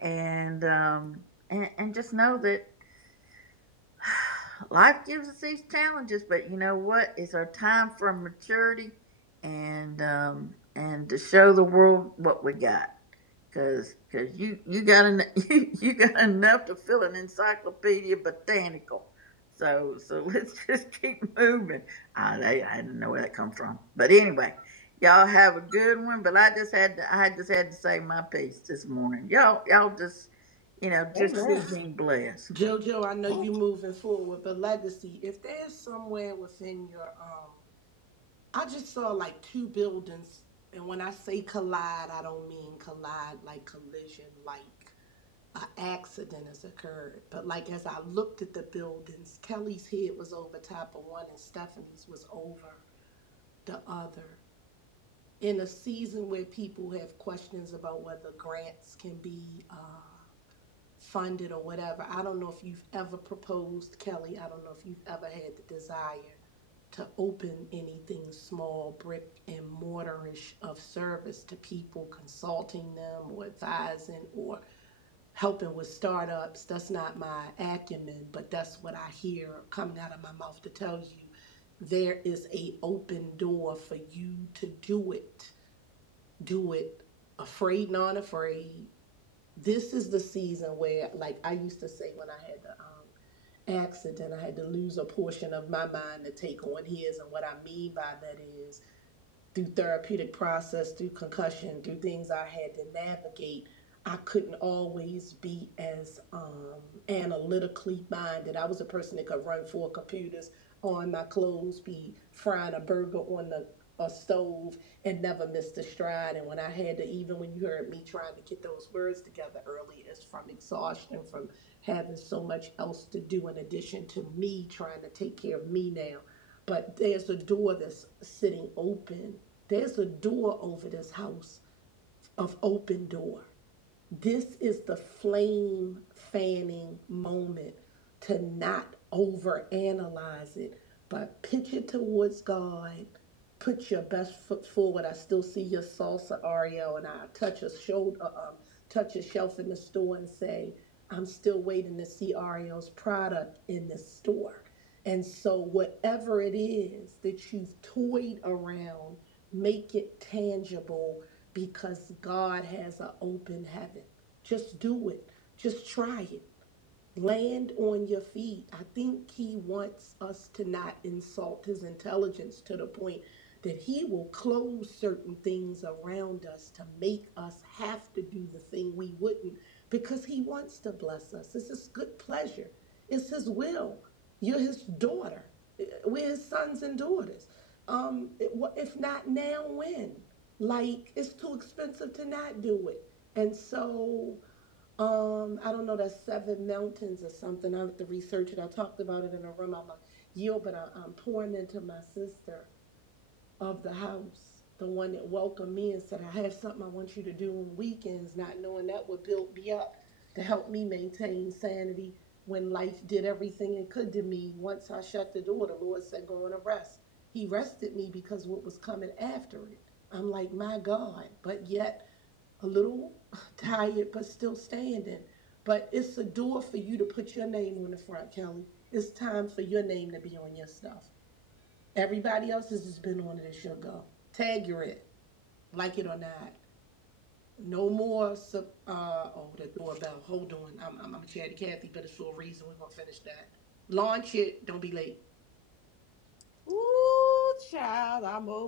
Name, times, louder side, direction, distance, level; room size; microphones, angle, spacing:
voice 1, 0.0-1.2 1.5-2.6 4.0-8.9 9.4-12.9 13.5-19.0 19.6-30.1 30.8-32.5, right 2 dB, 10° right, 0.6 m, -25 dB
voice 2, 31.1-31.7 33.3-33.4 246.7-248.6, left 10 dB, 80° left, 1.6 m, -27 dB
voice 3, 32.5-37.6 38.5-40.4 40.7-44.7 45.5-52.8 53.7-54.4 55.4-58.7 59.0-60.3 61.0-66.4 66.9-74.8 75.3-85.5 86.4-86.9 87.4-88.9 89.6-93.1 93.7-98.8 99.6-103.6 104.0-110.5 110.8-113.7 114.0-129.4 129.7-131.6 132.4-133.5 134.1-137.7 138.2-140.8 141.1-143.1 143.6-148.6 148.9-150.7 151.1-154.6 155.1-159.2 159.5-161.2 161.6-164.0 164.4-165.2 165.6-166.4 167.2-182.7 183.1-184.0 184.4-185.5 185.8-190.2 190.6-193.0 193.4-194.4 195.0-202.7 203.6-204.3 204.8-209.9 210.4-212.1 212.5-216.9 217.3-219.8 220.1-222.0 222.6-225.2 225.7-231.0 232.0-234.0 234.3-235.0 235.7-236.6 237.6-243.5 243.9-245.1, right 7 dB, 90° right, 2.0 m, -34 dB
11.5 x 8.3 x 9.4 m
omnidirectional pair, 1.7 m